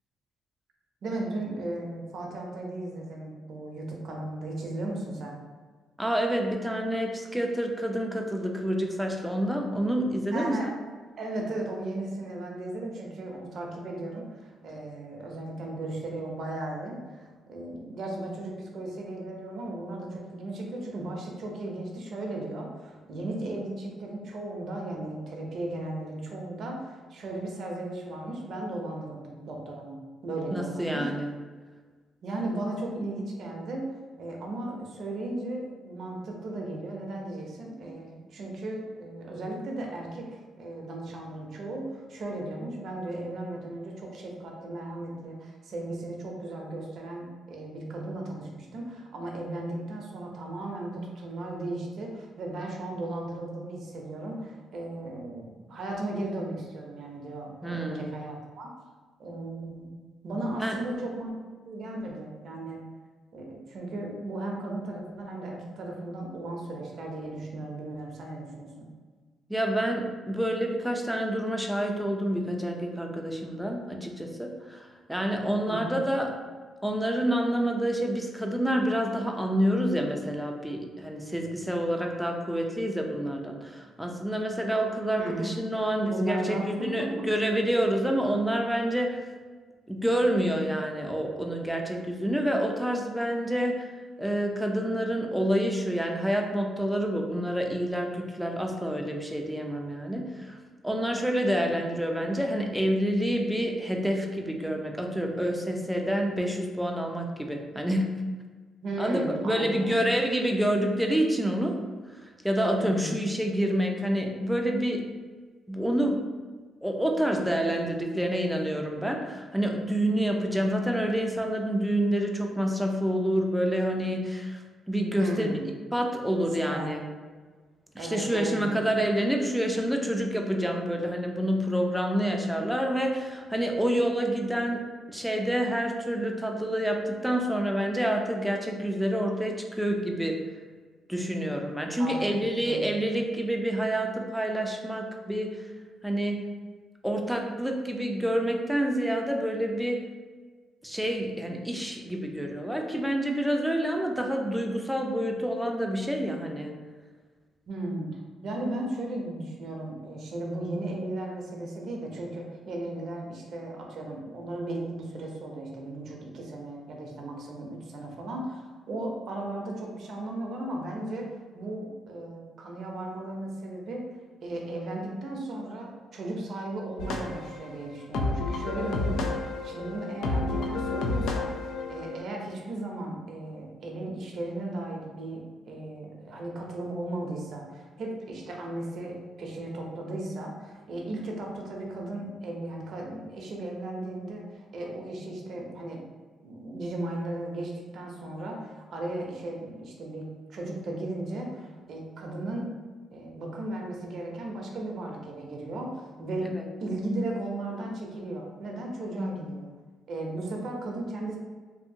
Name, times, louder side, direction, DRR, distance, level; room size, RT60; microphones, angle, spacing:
voice 1, 1.0-5.4 10.3-10.6 11.2-30.0 30.2-31.0 32.2-33.9 34.2-58.7 59.2-59.9 60.2-61.4 61.7-62.8 63.3-68.9 75.7-76.0 85.2-85.5 86.0-87.3 101.6-101.9 108.8-110.0 112.8-113.2 125.2-125.6 126.6-127.0 128.0-128.7 142.0-142.9 157.7-158.1 158.4-171.3 171.5-174.0 174.4-194.5 194.7-196.0 196.4-202.7 203.1-206.5 206.8-209.7 210.1-211.4, right 2 dB, 60° right, 0 dB, 0.6 m, -36 dB
voice 2, 6.0-10.7 30.5-31.3 57.6-58.1 60.6-60.8 69.5-76.3 76.8-89.2 89.9-93.9 94.2-100.6 100.8-108.1 109.0-111.8 112.1-115.0 115.7-116.3 116.8-125.5 125.9-127.0 127.9-140.4 141.1-145.7 146.0-146.4 147.0-150.0 150.8-156.8 206.4-206.6 209.2-209.4, equal, 5° right, 2 dB, 0.4 m, -28 dB
sound 1, 177.0-182.2, left 2 dB, 80° left, 0.3 m, -30 dB
2.7 x 2.7 x 2.6 m, 1.4 s
cardioid pair, 90°, 0 cm